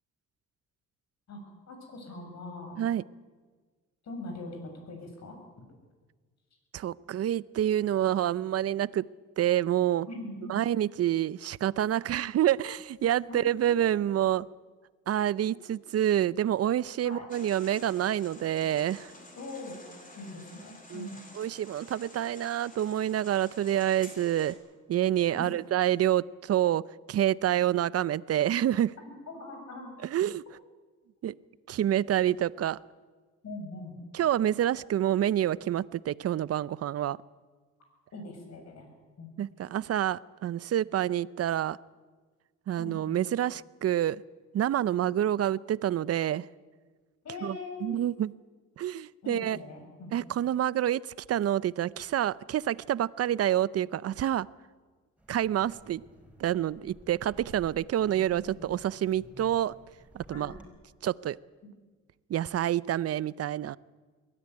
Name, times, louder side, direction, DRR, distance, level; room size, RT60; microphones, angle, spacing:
voice 1, 1.3-2.8 4.0-5.4 10.1-10.5 13.3-13.4 13.7-13.8 17.0-17.3 19.3-19.8 20.1-21.2 25.3-25.5 29.0-29.9 33.4-34.0 38.1-38.9 39.2-39.3 42.8-43.2 47.2-47.9 49.2-50.1 60.3-60.4, left 2 dB, 60° left, 4 dB, 6.8 m, -42 dB
voice 2, 6.7-9.1 9.4-10.1 10.5-14.5 15.1-19.1 20.9-21.1 21.4-24.6 24.9-29.0 30.0-30.4 31.2-31.4 31.7-32.8 34.1-37.2 39.4-41.8 42.7-44.2 44.5-46.5 47.4-48.3 48.8-49.6 50.1-51.0 51.3-54.5 55.3-56.0 56.4-59.7 60.1-60.5 61.0-61.4 62.3-63.8, right 11 dB, 55° right, 20 dB, 0.6 m, -27 dB
sound 1, 17.3-24.5, left 2 dB, 25° left, 4.8 m, -50 dB
Wind, 55.2-60.7, right 1 dB, 5° right, 5.6 m, -52 dB
22.0 x 14.5 x 9.7 m, 1.4 s
cardioid pair, 90°, 30 cm